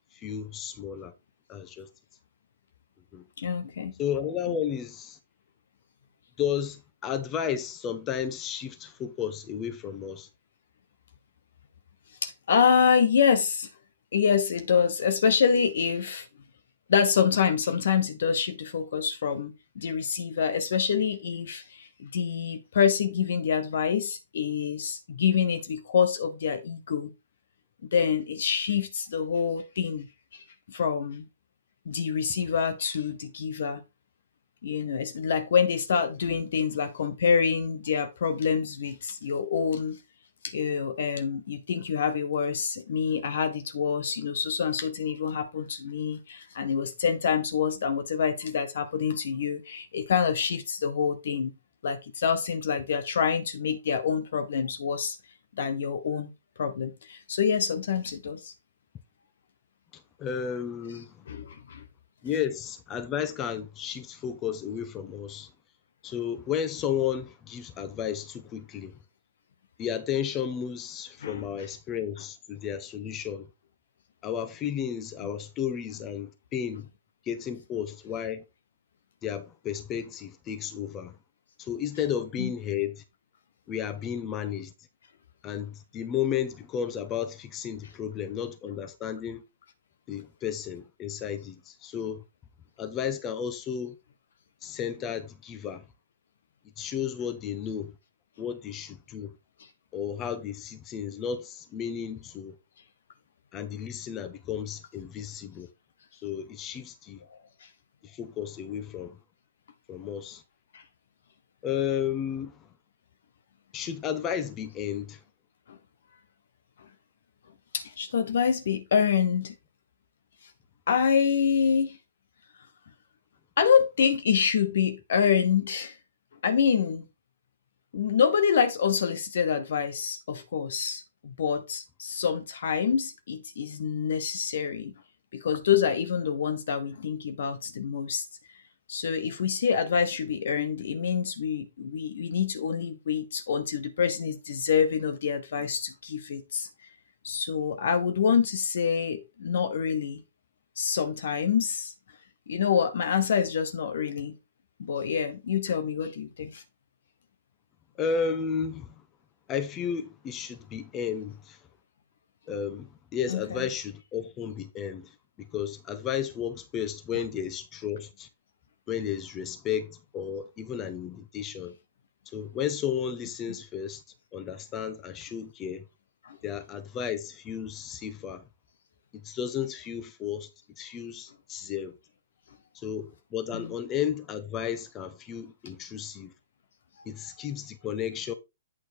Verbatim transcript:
feel smaller. That's just it. Mhm. Okay. So another one is, does advice sometimes shift focus away from us? Uh yes. Yes, it does. Especially if that sometimes sometimes it does shift the focus from the receiver, especially if the person giving the advice is giving it because of their ego, then it shifts the whole thing from the receiver to the giver. You know, it's like when they start doing things like comparing their problems with your own. You know, um, you think you have it worse. Me, I had it worse. You know, so so and so thing even happened to me, and it was ten times worse than whatever it is that's happening to you. It kind of shifts the whole thing. Like it now seems like they are trying to make their own problems worse than your own problem. So yeah, sometimes it does. Um yes, advice can shift focus away from us. So when someone gives advice too quickly, the attention moves from our experience to their solution. Our feelings, our stories and pain getting paused while their perspective takes over. So instead of being heard, we are being managed, and the moment becomes about fixing the problem, not understanding the person inside it. So advice can also center the giver. It shows what they know, what they should do, or how they see things, not meaning to, and the listener becomes invisible. So it shifts the, the focus away from from us. Um should advice be earned? Should advice be earned? I I don't think it should be earned. I mean, nobody likes unsolicited advice, of course, but sometimes it is necessary because those are even the ones that we think about the most. So if we say advice should be earned, it means we we, we need to only wait until the person is deserving of the advice to give it. So I would want to say not really. Sometimes. You know what? My answer is just not really. But yeah, you tell me, what do you think? Um I feel it should be earned. Um yes, Okay. advice should often be earned because advice works best when there is trust, when there is respect, or even an invitation. So when someone listens first, understands and show care, their advice feels safer. It doesn't feel forced, it feels deserved. So but an unearned advice can feel intrusive. It skips the connection,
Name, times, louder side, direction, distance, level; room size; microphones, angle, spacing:
voice 1, 0.1-1.1 1.5-1.9 3.1-3.2 4.0-5.2 6.4-10.3 59.9-61.3 62.2-65.5 66.0-69.0 69.8-73.5 74.2-76.9 77.3-78.4 79.2-81.2 81.6-83.0 83.7-84.7 85.4-89.4 90.1-92.2 92.8-93.9 94.6-95.8 96.8-97.9 98.4-99.4 99.9-102.6 103.5-105.7 106.2-107.2 108.0-109.2 109.9-110.4 111.6-112.7 113.7-115.2 158.0-158.9 159.5-161.6 162.5-165.1 165.4-168.3 168.9-171.8 172.3-174.0 174.3-175.8 176.4-178.4 179.1-180.5 180.8-182.0 182.7-186.3 187.0-188.3, left 8 dB, 25° left, 1.2 m, -33 dB
voice 2, 3.4-3.9 4.5-4.6 12.2-13.7 14.1-16.3 16.9-27.1 27.8-30.0 30.3-31.2 31.9-33.8 34.6-40.0 40.4-51.5 51.8-55.2 55.6-56.3 56.6-58.5 61.3-61.8 71.2-71.5 82.4-82.5 110.7-110.8 115.7-115.8 117.7-119.5 120.9-122.0 123.6-126.0 126.4-127.0 127.9-134.9 135.3-138.2 138.9-146.7 147.2-150.2 150.8-151.9 152.5-154.4 154.8-156.6 163.3-163.7 176.3-176.4 183.5-183.7, left 7 dB, 65° left, 0.9 m, -26 dB
8.6 x 4.5 x 4.4 m
figure-of-eight pair, 120°, 0 cm